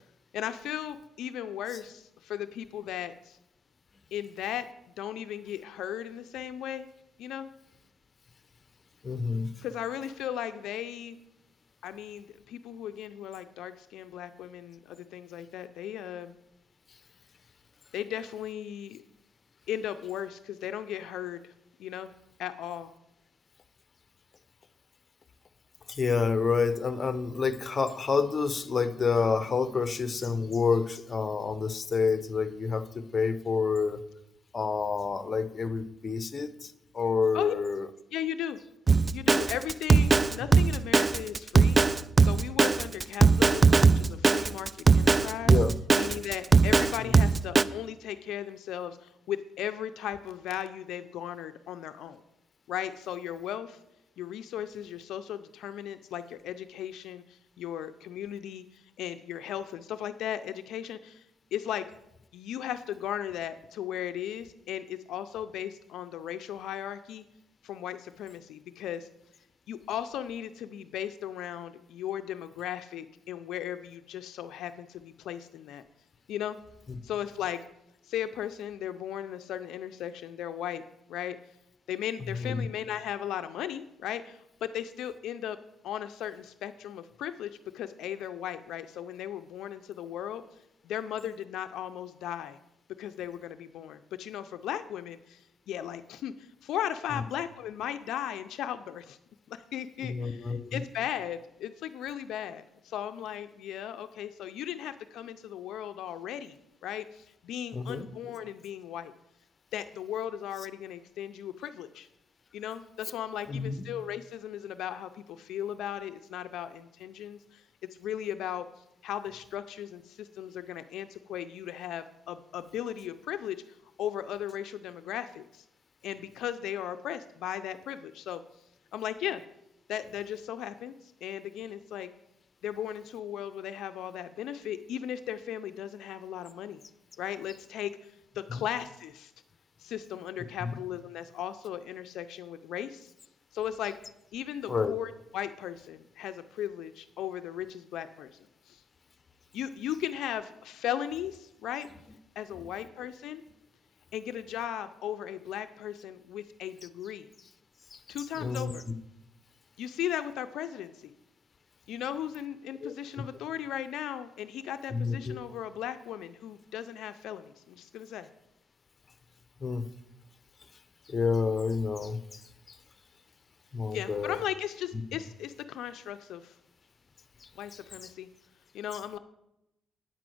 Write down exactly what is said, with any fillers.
And I feel even worse for the people that in that don't even get heard in the same way, you know? Mm-hmm. Because I really feel like they, I mean, people who, again, who are like dark-skinned black women, other things like that, they, uh, they definitely end up worse because they don't get heard, you know, at all. Yeah, right. And, and like how, how does like the healthcare system works uh, on the states? Like you have to pay for uh like every visit Oh, or yeah, yeah, you do. You do. Everything, nothing in America is free. So we work under capitalism, which is a free market enterprise, yeah. meaning that everybody has to only take care of themselves with every type of value they've garnered on their own, right? So your wealth, your resources, your social determinants like your education, your community, and your health and stuff like that, education, it's like you have to garner that to where it is. And it's also based on the racial hierarchy from white supremacy because you also need it to be based around your demographic and wherever you just so happen to be placed in that, you know? So if like, say a person, they're born in a certain intersection, they're white, right? They may, their family may not have a lot of money, right? But they still end up on a certain spectrum of privilege because A, they're white, right? So when they were born into the world, their mother did not almost die because they were going to be born. But you know, for black women, yeah, like four out of five black women might die in childbirth. Like it's bad. It's like really bad. So I'm like, yeah, okay. So you didn't have to come into the world already, right? Being unborn and being white. That the world is already going to extend you a privilege. You know, that's why I'm like, even still, racism isn't about how people feel about it. It's not about intentions. It's really about how the structures and systems are going to antiquate you to have a ability of privilege over other racial demographics. And because they are oppressed by that privilege. So I'm like, yeah, that, that just so happens. And again, it's like they're born into a world where they have all that benefit, even if their family doesn't have a lot of money, right? Let's take the classist system under capitalism that's also an intersection with race. So it's like even the right. poor white person has a privilege over the richest black person. You you can have felonies, right, as a white person and get a job over a black person with a degree. Two times over. You see that with our presidency. You know who's in, in position of authority right now, and he got that position over a black woman who doesn't have felonies. I'm just gonna say. Hmm. Yeah, I know. My Yeah, but I'm bad. like, it's just it's it's the constructs of white supremacy. You know, I'm like.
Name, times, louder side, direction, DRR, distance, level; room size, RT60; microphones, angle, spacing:
voice 1, 0.3-3.4 4.1-4.7 5.0-6.9 7.2-7.5 9.6-11.2 11.8-16.3 17.9-19.0 19.7-21.5 21.8-22.1 22.4-22.9 37.3-37.5 38.1-38.6 39.1-41.8 42.2-45.6 45.9-52.2 52.7-53.8 54.2-61.3 61.5-61.9 62.3-67.3 67.6-69.1 69.7-75.8 76.3-76.6 77.0-77.6 78.0-80.8 81.1-81.4 81.9-85.6 85.8-90.4 90.8-92.6 93.0-99.2 99.5-106.6 106.8-109.1 109.7-112.1 112.5-117.7 118.0-118.7 119.0-125.6 126.0-128.4 128.9-129.4 129.9-132.1 132.6-136.8 137.2-139.3 139.8-143.1 143.5-144.0 144.3-148.3 148.7-148.8 149.5-151.9 152.4-153.4 154.1-157.3 158.1-158.8 159.8-161.1 161.9-168.3 173.9-176.5 177.6-178.3 178.7-179.2, left 10 dB, 80° left, 9 dB, 0.4 m, -37 dB
voice 2, 9.0-9.5 25.9-34.0 34.5-37.9 45.5-45.7 47.0-47.3 76.9-77.0 82.4-82.7 100.0-100.8 107.7-108.0 113.5-113.7 138.5-138.6 140.6-140.8 144.7-144.9 152.5-152.6 157.9-158.0 158.3-158.7 162.8-162.9 164.9-165.4 169.6-169.8 171.1-172.4 172.7-172.8 173.7-174.4, left 5 dB, 35° left, 12 dB, 0.8 m, -29 dB
Drum kit, 38.9-47.6, right 4 dB, 30° right, 0.4 m, -20 dB
9.0 x 6.0 x 7.7 m, 0.87 s
cardioid pair, 90°, 0 cm